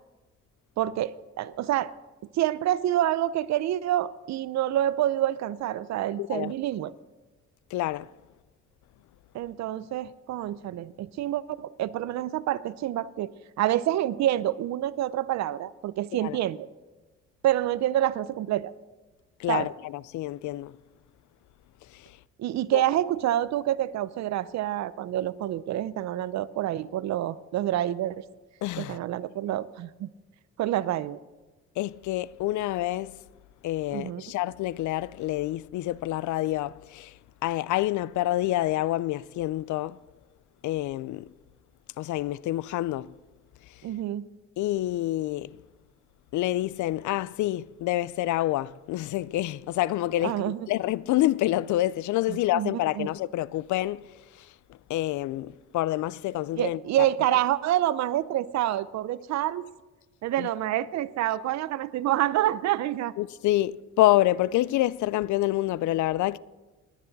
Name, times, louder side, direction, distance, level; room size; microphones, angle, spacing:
voice 1, 0.8-1.9 2.3-6.9 9.3-13.3 13.6-16.7 17.4-18.7 19.5-19.7 22.4-28.3 28.8-30.1 30.6-31.2 33.9-34.2 43.8-44.3 50.2-50.7 52.3-53.1 56.6-59.7 60.2-63.1, right 13 dB, 65° right, 0.5 m, -27 dB
voice 2, 7.7-8.1 16.2-16.4 19.4-20.7 22.7-22.8 28.6-29.0 31.8-33.1 33.6-37.1 37.4-40.0 40.6-41.2 42.0-43.1 44.6-45.5 46.3-54.0 54.9-56.8 60.4-60.5 63.2-66.4, left 15 dB, 75° left, 0.5 m, -27 dB
20.0 x 10.0 x 4.0 m
cardioid pair, 90°, 30 cm